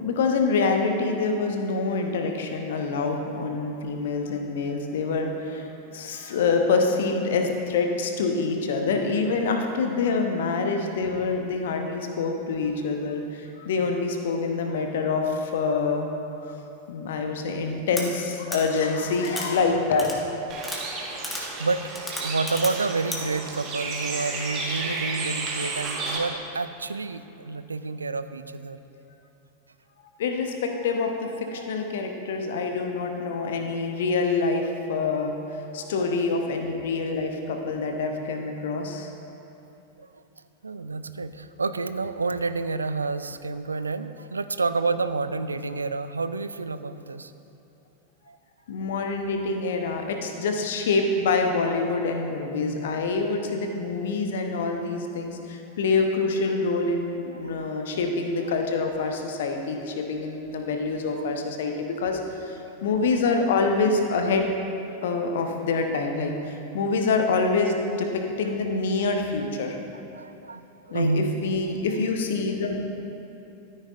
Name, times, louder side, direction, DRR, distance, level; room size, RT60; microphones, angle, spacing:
voice 1, 0.0-16.1 16.9-20.7 21.1-21.2 30.2-35.3 35.7-39.1 48.7-64.5 65.0-69.8 70.9-72.8, left 4 dB, 60° left, 3 dB, 1.0 m, -26 dB
sound 1, 18.0-18.1 18.5-18.6 19.2-19.5 20.0-20.2 20.6-20.8 21.2-21.4 21.9-22.7 23.1-23.2, left 1 dB, 10° left, 1.4 m, -33 dB
Bird, 20.5-26.2, right 3 dB, 35° right, 1.6 m, -32 dB
voice 2, 21.4-21.9 22.2-28.8 40.0-40.2 40.6-47.3 48.3-48.4 57.3-58.0 61.1-61.3 62.6-62.9 69.9-71.3, right 3 dB, 75° right, 12 dB, 0.3 m, -29 dB
13.5 x 9.6 x 2.5 m, 2.9 s
figure-of-eight pair, 90°, 0 cm